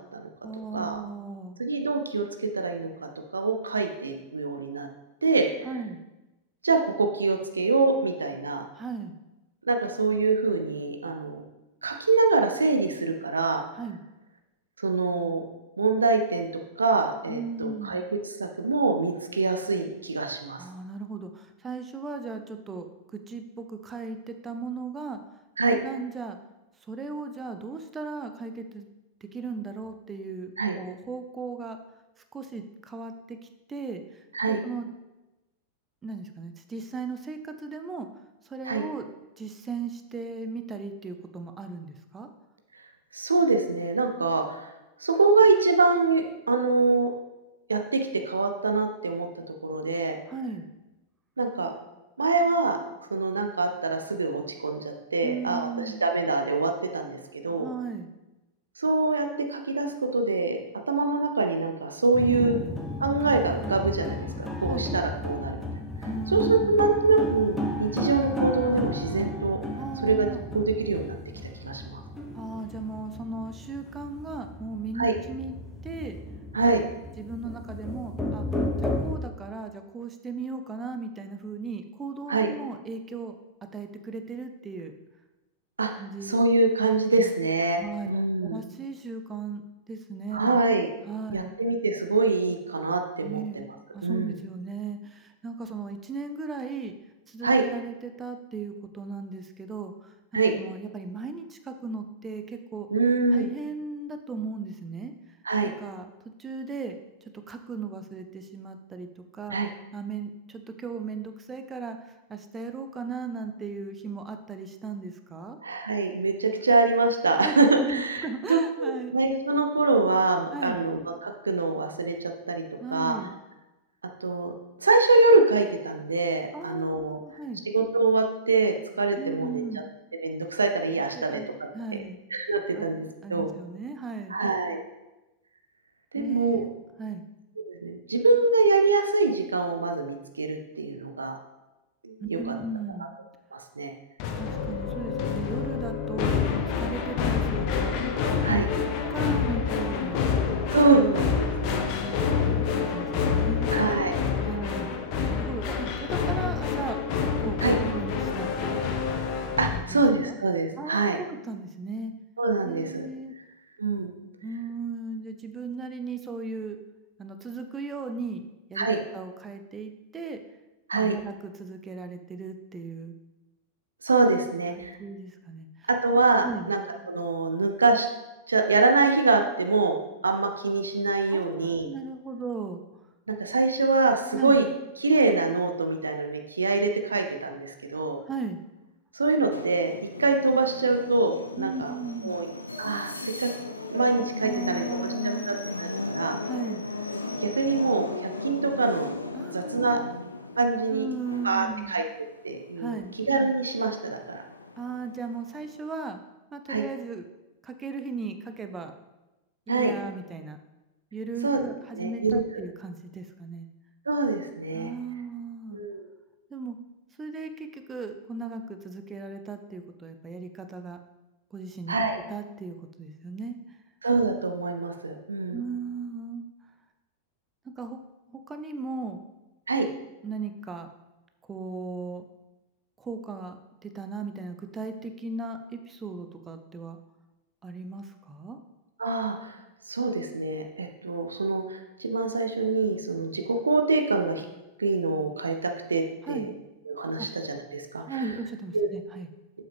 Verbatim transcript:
なのかあとか、あ、次どう気をつけたらいいのかとかを書いていくようになって、はい、じゃあここ気をつけようみたいな、はい、なんかそういう風にあの、書きながら整理するからはい。その、問題点とか、うーえっと、ん。解決策も見つけやすい気がします。ああ、なるほど。最初はじゃあちょっと愚痴っぽく書いてたものが、だんはい、だんじゃあ、それをじゃあどうしたら解決できるんだろうっていう、はい、こう方向が少し変わってきて、で、はい、その何ですかね、実際の生活でもそれはい。を実践してみたりっていうこともあるんですか？そうですね、なんか、そこが一番ゆあの、やってきて変わったなって思ったところで、はい。なんか、前は、その、なんかあったらすぐ落ち込んじゃっうーて、ああ、私ん、ダメだで終わってたんですけど、はい。そうやって書き出すことで、頭の中になんかそういう考えが浮かぶじゃないですか。こはい。うしたらこうなるみたいな。うーそうするとん。なんとなく日常の行動でも自然とそれが実あ行できるようになってきた気がします。あ、ああ、じゃあもうその習慣がもう身はい、に染みて、はい、で、自分の中でも、あ、じゃあこうだから、じゃあこうしてみようかなみたいな風に行動はい。にも影響を与えてくれてるっていうあ、感じそういう感じですね。はい、う素晴らん。しい習慣ですね。はい。やっはい。てみてすごいいいかなって思ってええ、ます。あ、そうですうん。よね。なんかそのいちねんぐらい続はい、けられてたっていうことなんですけど、なんはい。かそのやっぱり毎日書くのって結構う大ーん。変だと思うんですね。はい、なんか途中でちょっと書くの忘れてしまったりとか、はい、あ、めんちょっと今日めんどくさいから明日やろうかななんていう日もあったりしたんですか？はい、めちゃくちゃありました。あ、そうですか。特にはい。最初の頃は、はい。あの、ま、書くのを忘れちゃったりとか、はい。あと、最初夜書いてたんで、ああの、あ、はい。仕事終わって疲れうてもう寝ちゃっん。てめんどくさいからいいや、明日でとかってはい。なってあたんですけありまど、すよね。はい。はい。でも、ええ、はい。そうですね、自分がやりやすい時間をまず見つけるっていうのがう良かったかなん。と思いますね。確かにそうですよね。夜だとこう疲れてたりすると、もうはい。いっかなんていう風にそうなんですよね。なりがちですよね。はい。はい。なるほど。で、それから朝結構はい。書くようにしたってあ、感じですか？そうですそうです。ああ、はい。そうだったんですね。そうなへんです。え。うん。うーん、で、自分なりにそういう、あの、続くようにやりはい。方を変えていって、ま、はい。長く続けられてるっていうそうですね。感じですかね。あとは、はい。なんかその、抜かしちゃやらない日があっても、あんま気にしないあようあ、に、なるほど。なんか最初はすはい、ごい綺麗なノートみたいなのに気合い入れて書いてたんですけど、はい。そういうのって一回飛ばしちゃうと、うーなんかん。もう、ああ、せっかく毎日書いてたのに飛ばしちゃったってなるから、ああ、はい。逆にもうひゃっ均とかのあ雑なあ、感じうーにバーってん。書いてって、うん、はい。気軽にしました、だから。ああ、じゃあもう最初は、ま、とはい。りあえず書ける日に書けばいいはい。やみたいな、ゆるそうですく始ね、めたっていうゆるく。感じですかね。そうですあね。あ。うん。でも、それで結局、こう長く続けられたっていうことは、やっぱやり方がご自身に合ってはい、たっていうことですよね。そうだと思います。ううーん。ん。なんか、ほ他にもはい。何かこう、効果が出たなみたいな具体的なエピソードとかってはありますか？ああ、そうですね。えっと、その、一番最初に、その、自己肯定感が低いのを変えたくてってはい。いう話あ、したじゃないですか。はい、おっしゃってましたで、ね。はい。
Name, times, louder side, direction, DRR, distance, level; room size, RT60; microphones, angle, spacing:
voice 1, 0.4-1.6 5.6-6.0 8.7-9.2 13.7-14.0 17.3-18.1 20.6-22.9 23.3-25.2 25.6-26.4 26.9-28.9 29.2-31.8 32.3-33.4 33.7-34.9 36.0-38.1 38.4-39.1 39.4-42.3 50.3-50.7 55.2-56.0 57.5-58.1 62.3-62.8 64.6-64.9 66.0-66.9 69.8-70.4 72.3-75.5 75.8-76.2 76.6-76.9 77.2-78.4 78.8-83.3 83.7-84.9 86.0-86.4 87.1-87.3 87.8-90.6 91.1-91.5 93.2-96.9 97.3-100.1 100.5-102.9 103.3-105.1 105.6-106.0 106.4-107.0 107.3-109.6 109.9-115.6 117.4-119.2 120.5-120.8 122.8-123.4 126.5-127.6 129.2-129.8 131.0-131.5 131.7-132.2 132.7-134.4 136.1-136.7 137.0-137.2 142.2-143.1 144.3-146.5 146.8-148.0 148.5-148.6 149.1-150.3 150.9-151.0 151.8-153.7 154.4-157.0 157.4-158.9 159.7-160.3 160.8-162.1 162.6-163.3 164.4-166.8 167.2-168.4 168.7-168.9 169.1-170.4 170.9-173.2 174.8-175.9 176.4-176.7 181.3-182.8 184.3-184.6 188.3-188.6 191.6-192.5 194.4-195.5 196.5-196.8 199.3-200.1 200.9-202.0 202.8-203.1 204.8-206.2 206.5-207.2 207.6-208.9 209.7-210.6 211.1-213.7 214.7-215.8 216.5-216.8 217.2-221.0 221.5-223.8 225.5-226.4 227.6-228.0 228.3-229.2 230.2-230.9 231.5-232.2 233.0-237.0 237.6-238.6 246.2-246.5 247.2-247.3 248.0-249.3, right 4 dB, 20° right, 7 dB, 0.6 m, -36 dB
voice 2, 1.6-2.9 3.3-4.9 5.2-5.7 6.6-8.7 9.7-11.4 11.8-13.6 14.8-15.4 15.8-16.5 16.8-18.0 18.4-20.6 25.6-25.8 30.6-30.8 34.3-34.6 38.6-38.9 43.1-44.7 45.0-47.1 47.7-49.3 49.6-50.2 51.4-51.7 52.2-52.8 53.1-57.7 58.8-60.6 60.9-62.6 63.0-65.6 66.3-69.6 70.0-70.3 70.5-71.2 71.6-72.0 75.0-75.1 76.5-76.8 82.3-82.5 85.8-85.9 86.2-88.6 90.3-90.9 91.3-93.4 94.0-94.3 97.4-97.6 100.3-100.5 102.9-103.5 105.5-105.7 109.5-109.7 115.6-122.6 122.9-123.2 124.2-124.5 124.8-127.2 127.7-129.6 130.2-131.4 132.3-133.0 133.3-133.5 134.3-134.8 136.1-136.6 137.7-141.4 142.0-142.5 143.5-143.9 148.4-148.7 150.7-151.9 153.7-154.2 157.6-157.8 159.6-161.2 162.4-163.1 163.8-164.1 168.8-169.0 170.9-171.2 174.0-175.0 175.9-176.8 177.1-178.1 178.5-180.0 180.2-181.9 183.3-184.6 185.0-188.2 189.1-189.9 190.2-191.9 192.2-192.5 192.8-193.5 193.9-194.8 195.5-196.4 197.4-199.1 199.5-200.0 200.6-201.1 201.4-202.0 202.4-202.9 203.3-204.4 206.7-206.8 209.7-209.9 211.4-211.6 212.0-212.6 214.1-214.9 215.7-216.1 221.9-222.2 224.0-225.6 229.7-229.9 239.0-239.6 239.9-244.4 244.8-246.5 246.9-248.2 248.7-248.9, right 3 dB, 75° right, 6 dB, 0.5 m, -24 dB
sound 1, 62.1-79.1, left 1 dB, 5° left, 1.1 m, -34 dB
sound 2, 144.2-159.8, left 6 dB, 45° left, 0.7 m, -27 dB
sound 3, 189.5-202.2 202.6-205.8, left 2 dB, 80° left, 0.4 m, -36 dB
7.4 x 5.7 x 3.4 m, 1.0 s
figure-of-eight pair, 90°, 0 cm